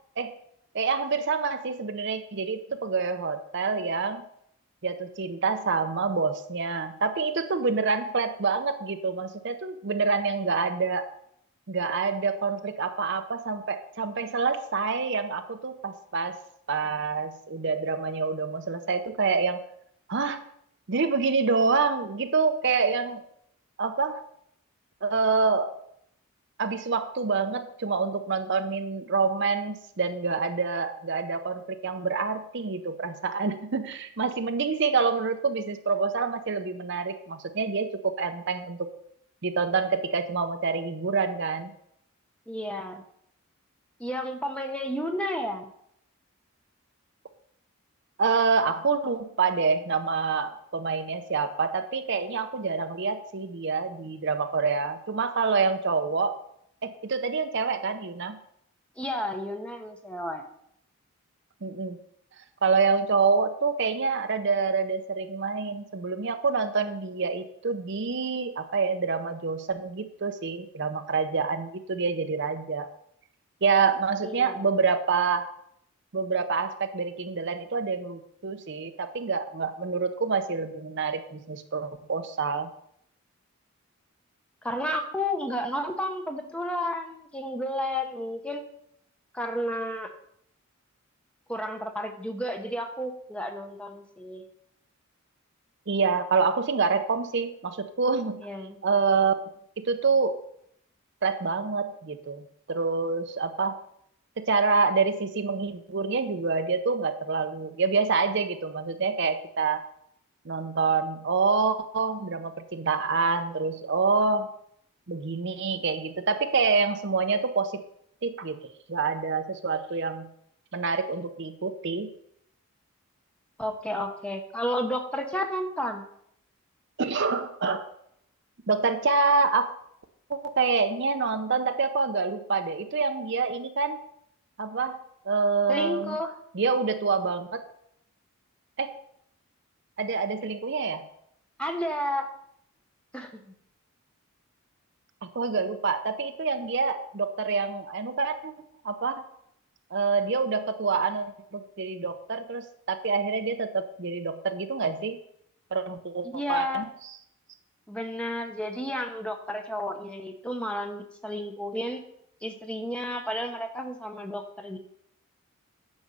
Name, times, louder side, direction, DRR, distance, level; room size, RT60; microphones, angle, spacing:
voice 1, 0.7-4.2 4.8-11.1 11.7-16.4 16.7-19.6 20.1-20.4 20.9-23.2 23.8-24.2 25.0-25.7 26.6-38.8 39.4-41.7 48.2-56.3 56.8-58.4 61.6-62.0 62.6-72.9 73.6-75.5 76.1-82.7 95.9-98.5 98.8-99.3 99.8-100.4 101.2-103.8 104.4-109.9 110.4-114.5 115.1-117.8 118.2-118.6 118.9-120.3 120.7-122.1 127.0-127.9 128.7-129.7 130.3-134.0 134.6-135.0 135.2-136.2 136.5-137.6 138.8-138.9 140.0-141.0 145.3-148.5 148.8-149.2 149.9-155.2 155.7-156.9, right 4 dB, 55° right, 8 dB, 0.7 m, -27 dB
voice 2, 42.5-43.0 44.0-45.7 59.0-60.4 74.2-74.7 84.6-88.6 89.3-90.1 91.5-94.4 98.4-98.8 123.6-126.0 135.7-136.3 141.6-142.3 143.1-143.3 156.2-156.9 157.9-162.0 162.4-164.8, left 1 dB, 5° left, 5 dB, 0.9 m, -32 dB
9.6 x 6.2 x 5.4 m, 0.72 s
head